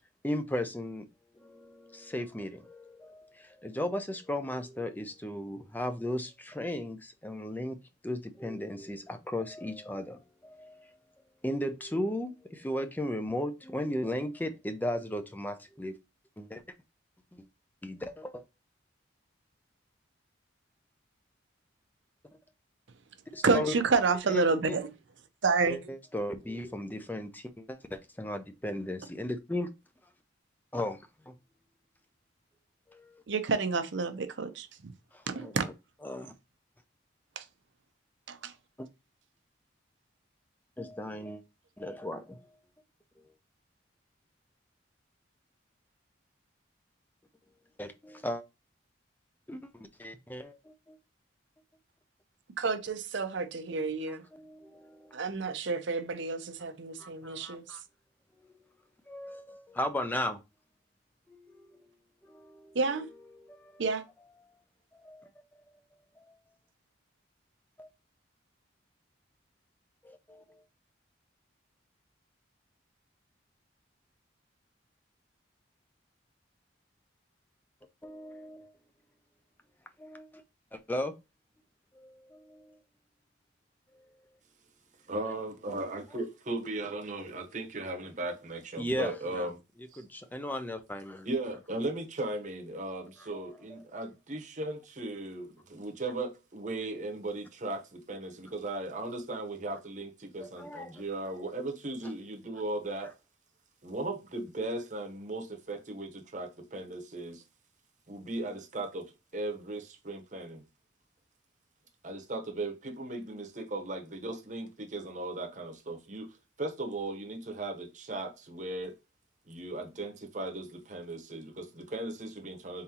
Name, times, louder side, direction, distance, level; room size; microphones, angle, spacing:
voice 1, 0.2-1.0 1.4-7.8 8.0-11.0 11.4-16.0 16.4-16.6 17.3-17.5 17.8-18.4 23.3-23.8 24.3-24.4 25.7-29.7 30.7-31.0 31.3-31.4 32.9-33.2 35.1-35.5 36.0-36.3 38.8-38.9 40.8-41.4 41.8-42.5 47.8-48.4 49.5-51.0 54.3-55.2 57.0-57.8 59.1-60.4 61.3-61.8 62.2-62.8 63.4-63.8 65.0-65.8 66.2-66.3 67.8-67.9 70.0-70.6 78.0-78.7 80.0-80.4 80.7-81.1 81.9-82.8 88.8-89.5 90.0-91.3 93.3-93.8 100.4-101.0, left 1 dB, 10° left, 0.4 m, -36 dB
voice 2, 23.4-24.9 25.4-25.8 33.3-34.9 35.3-35.7 37.4-37.5 38.3-38.5 52.6-54.2 55.1-57.8 62.7-63.1 63.8-64.0, right 4 dB, 70° right, 0.6 m, -29 dB
voice 3, 85.1-89.6 89.9-90.0 91.3-103.1 103.8-107.4 108.1-110.6 112.0-118.9 119.4-122.8, right 2 dB, 40° right, 0.9 m, -37 dB
4.0 x 3.8 x 2.9 m
head